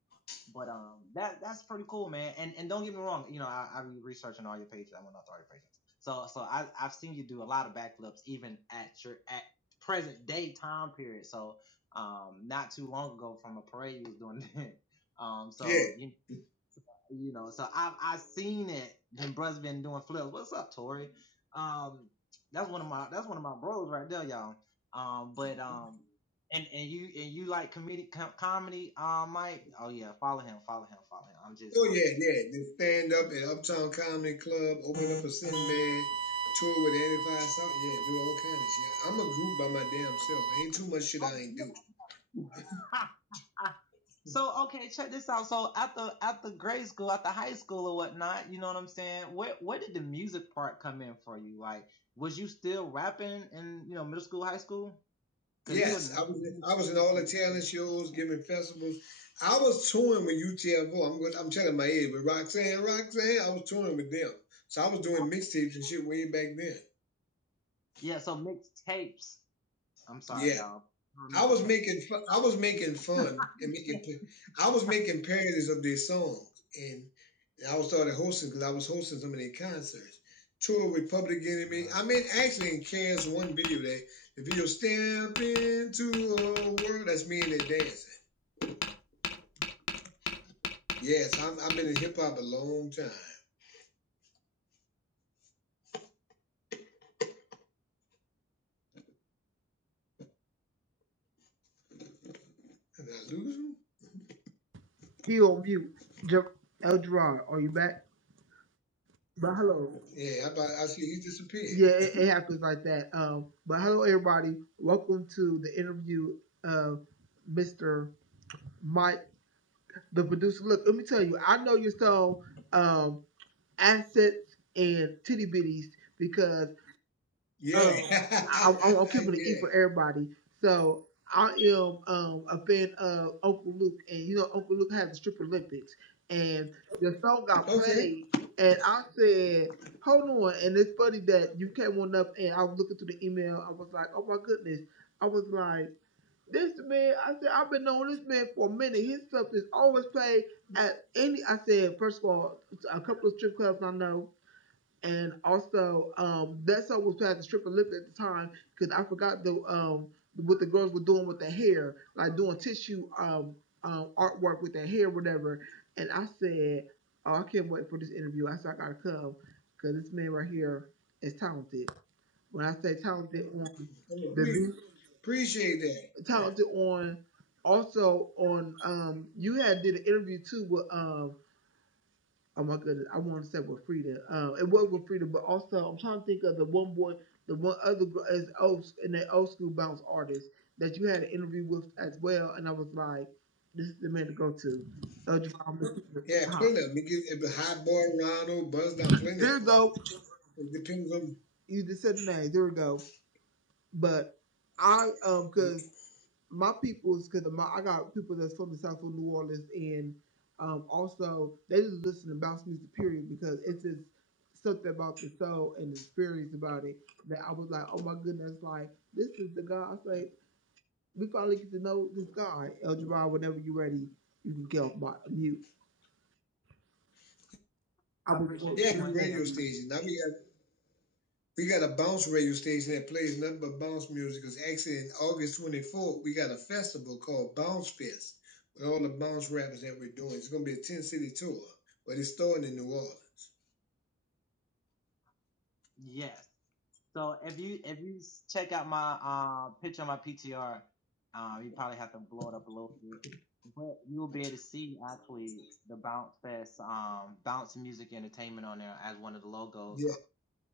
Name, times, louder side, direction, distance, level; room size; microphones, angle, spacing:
voice 1, 0.5-5.6 6.0-9.5 9.8-11.6 11.9-14.7 15.2-16.1 16.9-21.3 21.5-22.1 22.5-24.6 24.9-26.0 26.5-32.0 41.2-41.6 42.0-42.1 42.3-43.8 44.3-51.8 52.2-55.0 55.7-56.2 56.5-56.6 57.2-57.3 65.1-65.3 68.0-68.6 68.9-69.4 70.1-70.8 71.2-71.8 73.1-74.0 228.3-229.7 246.0-246.4 247.1-250.8 251.3-253.2 253.8-260.2, left 2 dB, 20° left, 1.0 m, -39 dB
voice 2, 31.7-36.2 36.5-41.7 42.7-42.8 44.3-44.4 55.7-64.4 64.7-66.8 68.0-68.1 70.3-70.6 71.3-74.2 74.5-76.4 76.7-77.1 77.6-80.2 80.6-88.2 88.6-88.8 91.0-93.4 93.7-93.8 96.7-96.8 97.2-97.3 101.9-102.3 103.0-103.7 104.1-104.3 110.2-111.8 127.6-129.7 131.6-131.7 137.7-138.1 174.1-174.6 175.2-176.1 176.3-176.5 179.6-179.8 196.3-199.5 200.6-201.3 216.0-216.1 220.1-220.2 228.8-230.4 231.6-238.3 238.8-241.7 242.1-243.2 259.9-260.2, left 2 dB, 50° left, 1.6 m, -32 dB
sound 1, 35.5-40.6, right 6 dB, 25° right, 0.9 m, -34 dB
Tap, 81.7-82.7 83.2-83.7 84.5-84.6 85.4-85.7 86.1-86.9 87.4-87.9 88.6-89.0 89.2-91.1 91.3-92.1, left 4 dB, 80° left, 2.5 m, -35 dB
voice 3, 105.3-105.9 106.2-106.4 106.8-107.9 109.4-110.0 111.7-116.3 116.6-117.0 117.5-118.1 118.8-119.2 120.1-123.2 123.8-124.3 124.7-125.9 126.2-126.7 127.7-128.1 128.5-130.3 130.6-131.0 131.3-135.8 136.3-138.2 138.6-139.7 140.0-144.8 145.2-145.9 146.5-150.4 150.7-152.5 152.8-154.3 155.0-160.1 160.3-163.5 163.8-166.8 167.2-169.3 169.8-170.8 171.2-171.9 172.5-173.9 174.3-174.7 176.2-177.2 177.6-181.3 182.6-187.1 187.5-190.4 190.8-193.3 193.7-196.7 199.0-200.2 201.7-203.0 203.9-204.2 204.8-205.8 206.5-210.1 210.6-214.0 214.6-216.9 217.2-218.9 219.1-220.3 221.2-224.1 224.4-225.6 228.3-229.6, right 3 dB, 70° right, 1.1 m, -29 dB
17.0 x 7.5 x 3.0 m
head